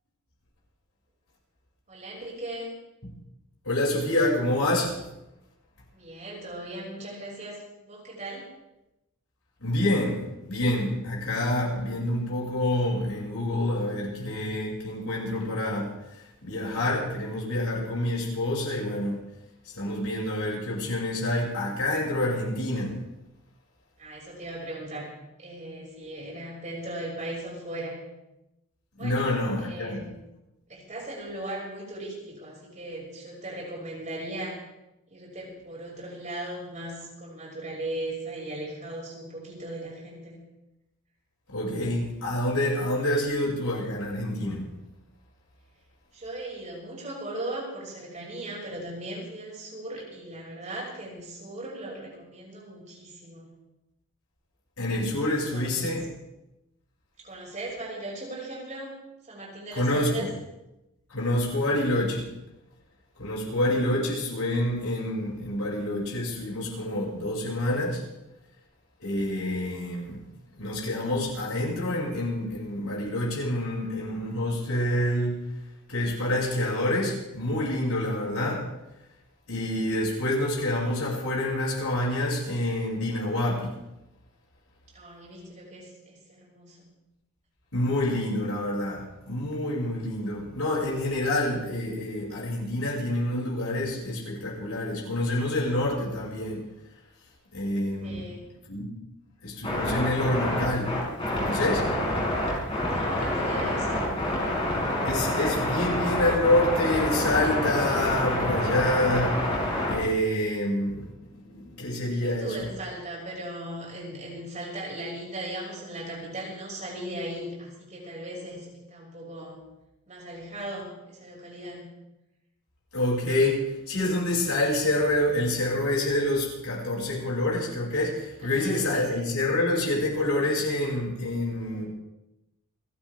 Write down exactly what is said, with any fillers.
Hola Enrique, Hola Sofía, ¿cómo vas? bien, todo bien, muchas gracias. ¿Vos qué tal? Bien, bien. Acá viendo un poco en Google a ver qué, qué encuentro para viajar. Queremos viajar con mi esposa y bueno, estamos viendo a ver qué opciones hay acá dentro de Argentina. Ah, eso te iba a preguntar, eh, si era dentro del país o fuera. No, Bueno, no, acá. eh, estás en un lugar muy turístico, así que yo te recomendaría irte por otros lados más con naturaleza y alejados un poquito de la gente. Ok, ¿a dónde, a dónde has ido tú acá en Argentina? Yo he ido mucho a Córdoba por cercanía, pero también fui al sur y la verdad que el sur lo recomiendo muchísimo. En el sur estuviste, ¿Conoces Bariloche, por ejemplo? San Martín de los Andes. conozco, conozco Bariloche. Conozco Bariloche, estuve en, en, en Bariloche, estuvimos como dos semanas. Eh, Nos quedamos adentro en, en- en Bariloche, en un, en un hostel que es para esquiadores, muy lindo la verdad. Y después nos quedamos afuera en unas cabañas en Dinahuapi, Ay, viste lo que es, es hermoso. muy lindo la verdad, muy muy lindo. No, en general eh, eh, Argentina tiene unos lugares espectaculares. Conocemos el norte también. Eh, Eh, Estuvimos en el Hornocal, ¿conoces? no, no tengo idea de eso. Es, es bien, bien al norte, Salta, por allá. eh, ¿Qué Yo sería estuve en eso? Salta, pero en, en Salta, la linda, digamos, en la capital, no salí de ahí, así que tal vez es, está un poco más alejado esa localidad. Ok, sí es donde está el cerro, el cerro ese de los catorce colores, creo que es. Porque dice que Ajá, sí, está el sí. cerro de los siete colores en, en,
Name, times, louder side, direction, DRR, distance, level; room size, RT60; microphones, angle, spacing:
voice 1, 1.9-2.8 5.9-8.5 24.0-25.1 25.4-28.0 29.0-29.3 29.6-30.1 30.7-34.6 35.1-40.4 46.1-53.5 55.3-56.0 57.2-59.0 59.2-60.3 84.9-86.9 98.0-98.5 102.8-104.1 112.1-119.6 120.1-121.9 128.4-129.2 131.7-131.8, right 1 dB, 35° right, -4 dB, 6.3 m, -38 dB
voice 2, 3.6-4.9 9.6-10.2 10.4-15.9 16.4-19.2 19.7-22.9 29.0-30.0 41.5-44.6 54.8-56.0 59.7-60.3 61.1-62.3 63.2-68.0 69.0-70.2 70.6-75.4 75.9-78.6 79.5-83.7 87.7-96.6 97.5-98.3 98.7-98.9 99.4-100.9 101.3-101.8 105.0-109.4 109.9-112.7 122.9-131.8, left 1 dB, 75° left, -3 dB, 6.3 m, -27 dB
sound 1, 99.6-110.0, left 1 dB, 25° left, 5.6 m, -27 dB
29.0 x 12.5 x 3.6 m, 0.93 s
head